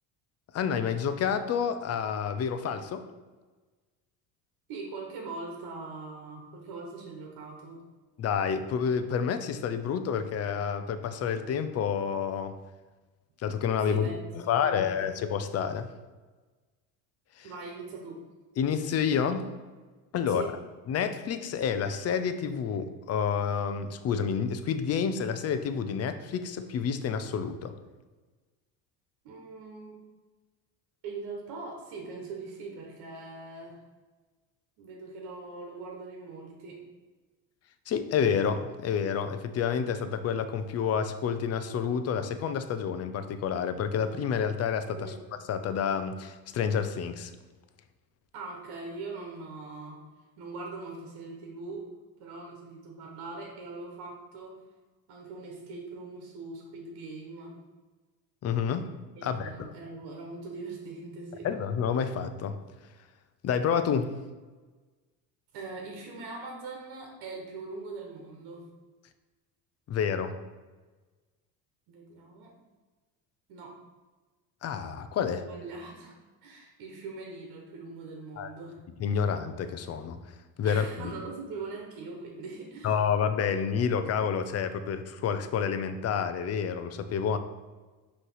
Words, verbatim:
Anna, hai mai giocato a vero o falso? Sì, qualche volta, qualche volta ci ho giocato. Dai, p- per me ci sta di brutto perché eh, per passare il tempo, dato che non Sì, avevo dai, niente da fare, ci può stare. vai, inizia tu. Inizio io? Sì, Allora, Netflix è la serie T V, ehm, scusami, Squid Games è la serie T V di Netflix più vista in assoluto. Mm, in realtà sì, penso di sì, perché vedo che lo, lo guardano in molti. Sì, è vero, è vero, effettivamente è stata quella con più ascolti in assoluto, la seconda stagione in particolare, perché la prima in realtà era stata Sì. sorpassata da Stranger Things. Ah, ok, io non, non guardo molte serie T V, però ne ho sentito parlare e avevo fatto anche un escape room su Squid Game. Mhm. Ah, Era, bello. era era molto divertente, sì. Bello, non l'ho mai fatto. Dai, prova tu. Eh, il fiume Amazon è il più lungo del mondo. Vero. Vediamo. No, Ah, qual è? sbagliato. Il fiume Nilo è il più lungo del mondo. Ignorante che sono, Non lo veramente. sapevo neanch'io, quindi... No, vabbè, il Nilo, cavolo, c'è proprio scuola, scuola elementare, vero, lo sapevo.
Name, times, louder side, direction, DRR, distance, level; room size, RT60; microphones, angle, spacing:
voice 1, 0.5-3.0 8.2-12.6 13.4-14.1 14.3-15.9 17.4-17.5 18.6-19.4 20.1-20.4 20.9-27.7 37.9-45.2 45.5-47.3 58.4-58.9 59.2-59.7 61.4-62.6 63.4-64.1 69.9-70.4 74.6-75.5 78.4-78.5 79.0-81.1 82.8-87.4, left 7 dB, 40° left, 10 dB, 0.6 m, -29 dB
voice 2, 4.7-7.8 13.9-14.9 17.4-18.2 20.3-20.5 29.2-29.9 31.0-33.8 34.8-36.8 45.0-45.2 48.3-50.0 50.4-51.9 52.2-54.6 55.1-57.6 59.1-61.5 65.5-68.6 71.9-72.5 73.5-73.7 75.3-76.2 76.4-78.8 80.6-82.9, right 3 dB, 65° right, 0 dB, 1.5 m, -41 dB
5.6 x 3.2 x 5.6 m, 1.3 s
cardioid pair, 110°, 41 cm